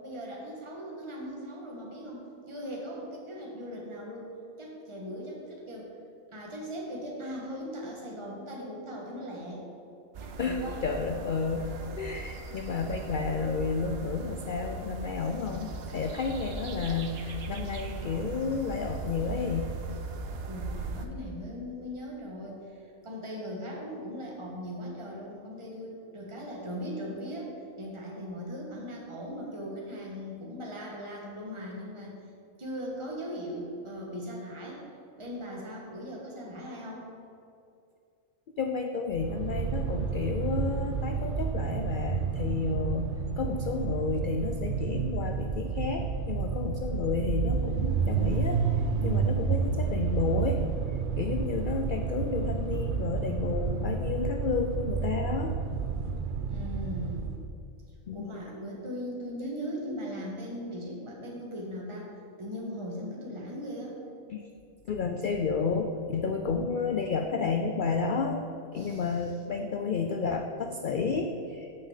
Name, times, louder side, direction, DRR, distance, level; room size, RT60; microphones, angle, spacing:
voice 1, 0.0-4.3 4.6-5.9 6.3-9.6 10.2-10.8 20.5-32.1 32.6-34.8 35.2-37.0 56.5-57.4 58.1-62.1 62.4-64.0 68.7-69.3, equal, 20° right, -3 dB, 1.5 m, -39 dB
sound 1, 10.1-21.1, right 3 dB, 55° right, 0.8 m, -38 dB
voice 2, 10.4-19.8 38.6-48.6 49.0-50.6 51.2-55.5 58.1-58.3 64.3-64.4 64.9-68.4 68.7-71.7, left 5 dB, 70° left, 4 dB, 0.4 m, -31 dB
sound 2, 39.1-57.5, right 5 dB, 90° right, 0.4 m, -30 dB
6.7 x 5.9 x 7.4 m, 2.5 s
omnidirectional pair, 1.5 m